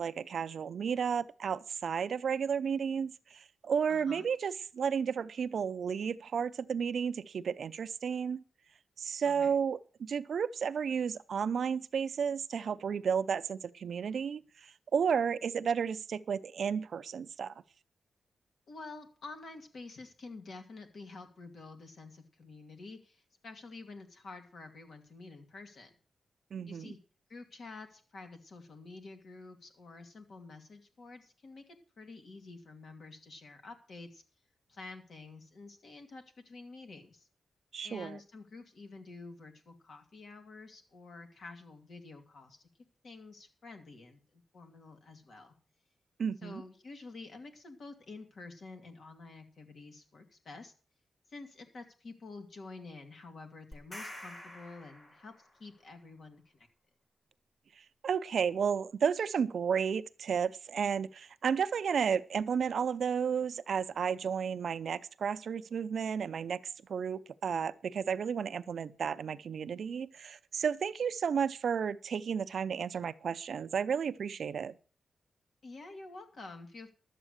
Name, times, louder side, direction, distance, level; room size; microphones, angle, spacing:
voice 1, 0.0-8.4 9.0-17.5 26.5-26.9 37.7-38.2 46.2-46.6 58.0-66.6 66.9-74.7, right 7 dB, 65° right, 0.5 m, -32 dB
voice 2, 3.9-4.3 9.2-9.5 18.7-25.9 26.7-27.0 27.3-34.2 34.7-37.3 37.8-42.6 43.0-45.5 46.4-50.7 51.3-56.7 75.6-76.9, left 3 dB, 55° left, 2.2 m, -49 dB
sound 1, 53.7-55.7, left 1 dB, 25° left, 3.3 m, -47 dB
12.0 x 8.2 x 6.4 m
wide cardioid pair, 170°, 0 cm